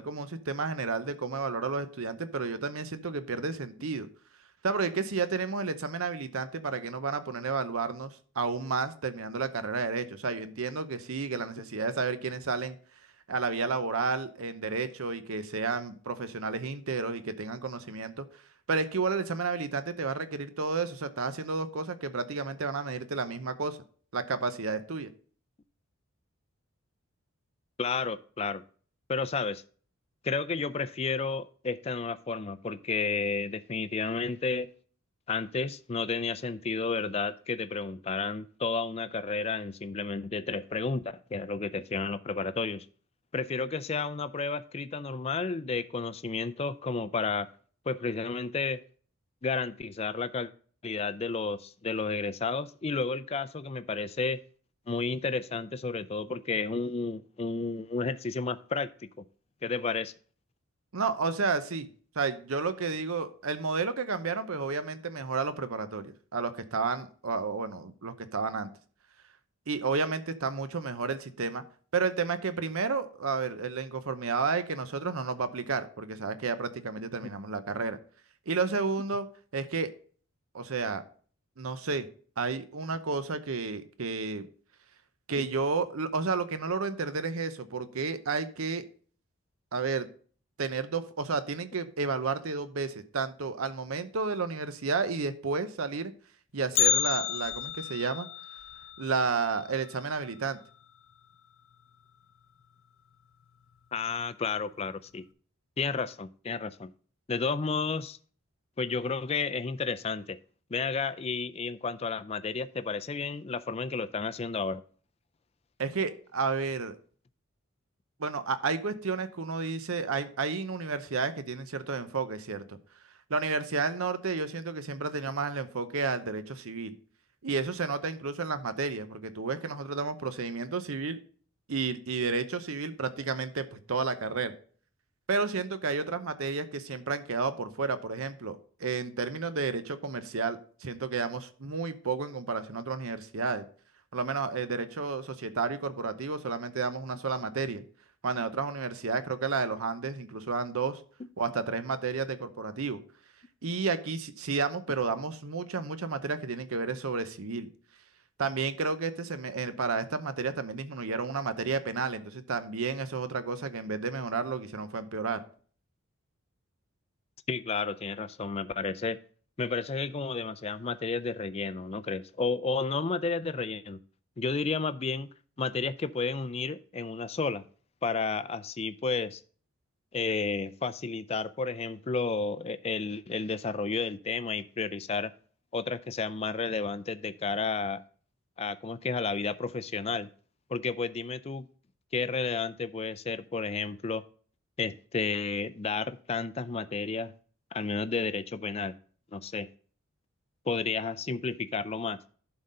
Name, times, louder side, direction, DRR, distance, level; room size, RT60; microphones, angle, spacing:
voice 1, 0.0-4.1 4.6-12.8 13.3-18.3 18.7-23.8 24.1-25.1 60.9-61.9 62.2-68.7 69.7-71.6 71.9-78.0 78.5-79.3 79.5-79.9 80.5-81.0 81.6-82.1 82.4-84.5 85.3-88.8 89.7-90.1 90.6-96.1 96.5-98.3 99.0-100.6 115.8-117.0 118.2-122.8 123.3-126.9 127.4-131.2 131.7-134.5 135.3-143.6 144.1-147.8 148.2-151.0 151.4-153.0 153.6-157.7 158.4-165.4, right 4 dB, 85° right, 12 dB, 0.8 m, -31 dB
voice 2, 27.8-28.6 29.1-29.6 30.2-34.7 35.3-42.9 43.3-47.5 47.9-48.8 49.4-50.5 50.8-54.4 54.9-59.2 59.6-60.1 85.4-85.5 103.9-105.3 105.8-106.9 107.3-108.2 108.8-110.4 110.7-114.8 167.5-169.2 169.6-174.0 174.4-175.3 175.6-177.6 178.0-179.4 180.1-185.3 185.7-188.0 188.6-190.3 190.7-191.7 192.1-194.2 194.8-197.3 197.7-198.9 199.3-199.7 200.7-202.3, left 4 dB, 30° left, 13 dB, 0.4 m, -32 dB
Bell, 96.7-100.8 101.1-101.2 101.7-101.8 102.6-102.7 103.5-103.7 104.1-104.2, left 11 dB, 65° left, 0.7 m, -31 dB
11.5 x 3.9 x 5.3 m, 0.44 s
head